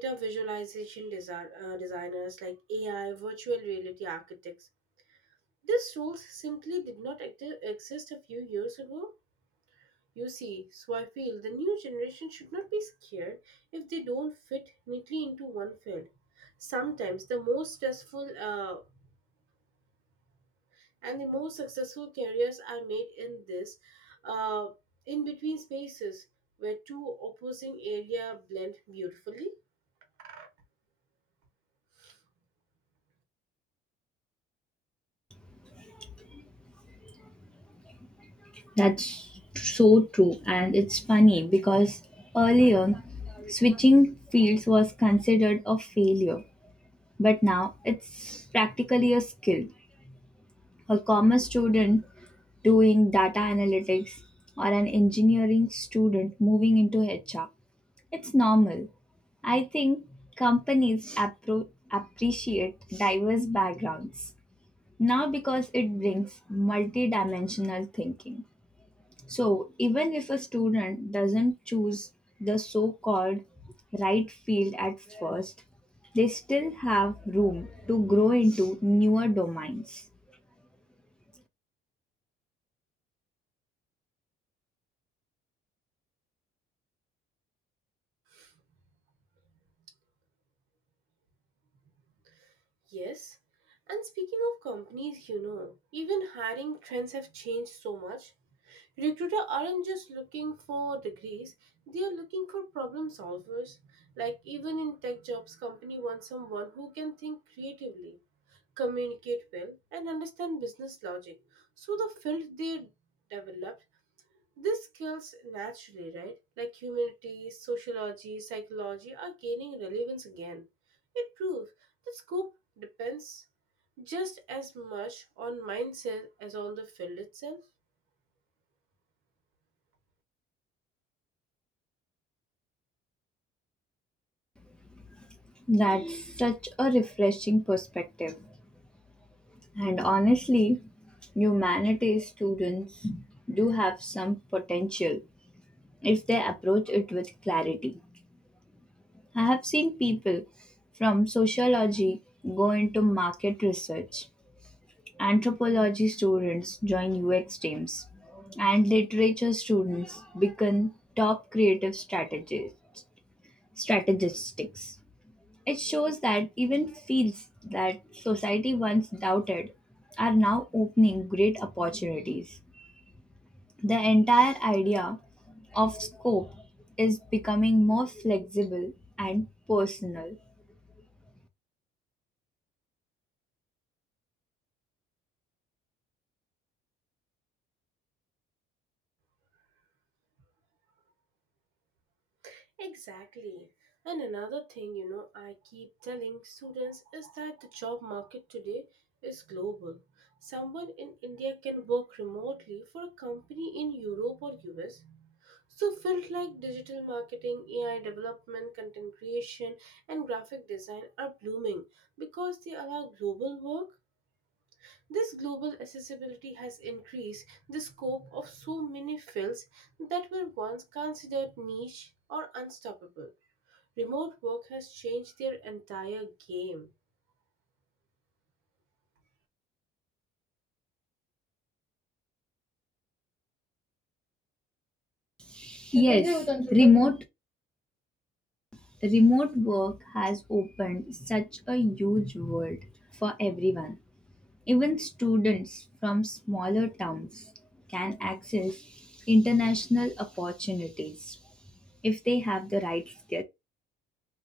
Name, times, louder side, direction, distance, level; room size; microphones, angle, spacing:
voice 1, 0.0-4.7 5.6-9.1 10.2-16.1 16.4-18.8 20.8-24.7 25.1-26.2 26.6-29.5 30.2-30.5 32.0-32.2 88.3-88.5 92.9-93.4 93.9-98.3 98.7-108.2 108.8-111.4 111.8-112.9 113.3-113.8 114.6-120.6 121.1-121.7 122.1-122.5 122.8-123.4 124.0-127.6 192.4-193.7 194.0-198.9 199.2-213.8 214.8-223.3 224.0-226.9, right 3 dB, 80° right, 1.1 m, -36 dB
voice 2, 38.5-42.0 42.3-46.4 47.2-49.7 50.9-52.3 52.6-54.2 54.6-57.5 58.1-58.9 59.4-60.0 60.4-61.6 61.9-64.3 65.0-68.4 69.3-72.1 72.4-73.4 73.9-75.5 76.1-80.0 135.7-138.3 139.8-140.8 141.4-145.2 146.0-148.0 149.3-150.4 151.0-152.2 152.4-154.3 155.2-160.9 161.2-162.7 163.8-165.0 165.7-169.7 170.2-172.9 173.8-175.2 175.7-176.6 177.0-178.9 179.2-180.4 235.5-237.2 239.0-242.8 243.2-244.0 244.7-247.4 247.9-251.4 252.0-253.0 253.3-253.4, left 1 dB, 5° left, 0.3 m, -26 dB
3.0 x 2.6 x 2.6 m
cardioid pair, 175°, 20 cm